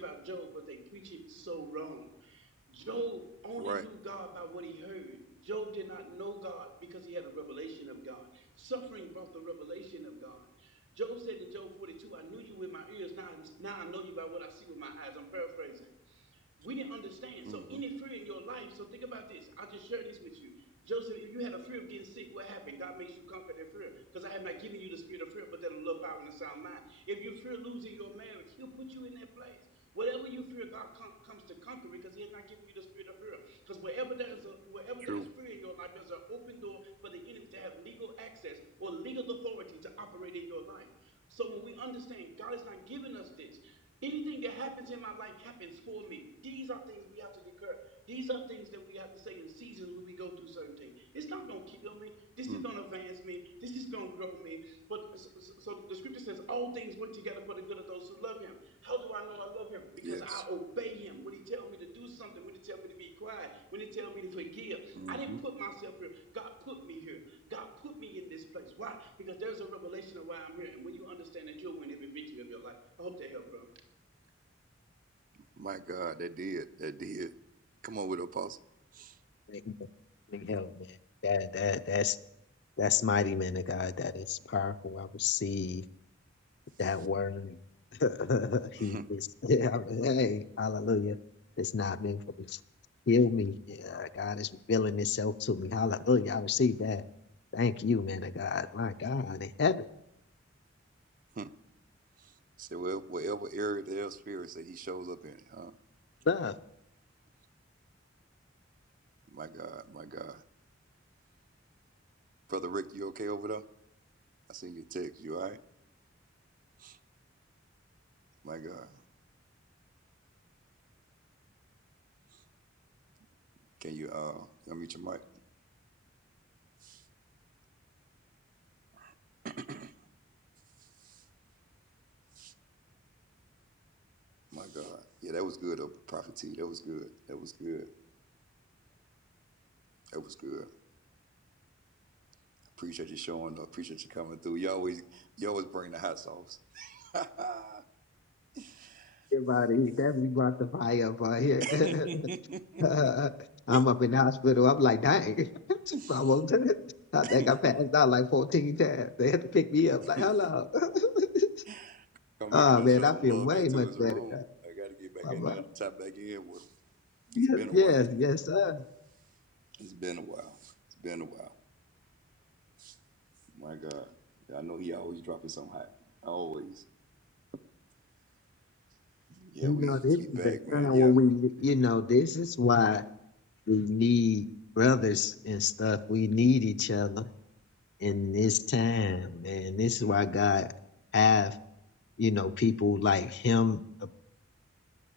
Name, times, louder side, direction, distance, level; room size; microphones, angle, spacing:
voice 1, 0.0-16.3 16.6-20.5 20.8-29.7 29.9-40.9 41.3-47.8 48.1-52.1 52.4-73.7, right 2 dB, 80° right, 2.3 m, -43 dB
voice 2, 17.4-17.8 35.0-35.3 52.5-52.6 60.0-60.4 65.0-65.4 75.6-77.3 77.8-78.6 78.9-79.2 88.8-89.0 101.4-101.5 102.2-105.8 109.3-110.4 112.5-113.6 114.5-115.6 116.8-117.0 118.4-119.0 122.3-122.4 123.8-125.2 126.8-127.0 128.9-129.1 129.4-129.9 131.0-131.2 132.4-132.5 134.5-137.9 140.1-140.7 142.8-147.8 148.5-149.3 149.5-149.7 151.6-153.1 153.7-153.8 155.9-156.3 157.2-157.8 160.2-160.3 161.7-162.1 162.4-166.7 167.3-168.1 169.7-171.5 172.8-173.0 173.5-174.1 174.5-175.9 176.2-176.8 177.5-177.6 179.3-181.2, right 3 dB, 45° right, 0.6 m, -39 dB
voice 3, 80.3-81.0 81.2-82.2 82.8-85.8 86.8-87.6 88.0-91.2 91.6-92.6 93.1-97.0 97.5-99.9 106.3-106.6 149.3-152.2 152.8-153.3 153.7-156.8 157.1-161.6 162.5-164.4 165.2-165.6 167.4-168.8 179.6-183.1 183.7-184.5 184.8-187.3 188.0-190.7 191.1-191.6 192.2-194.1, left 4 dB, 60° left, 0.5 m, -27 dB
19.0 x 7.6 x 8.3 m
head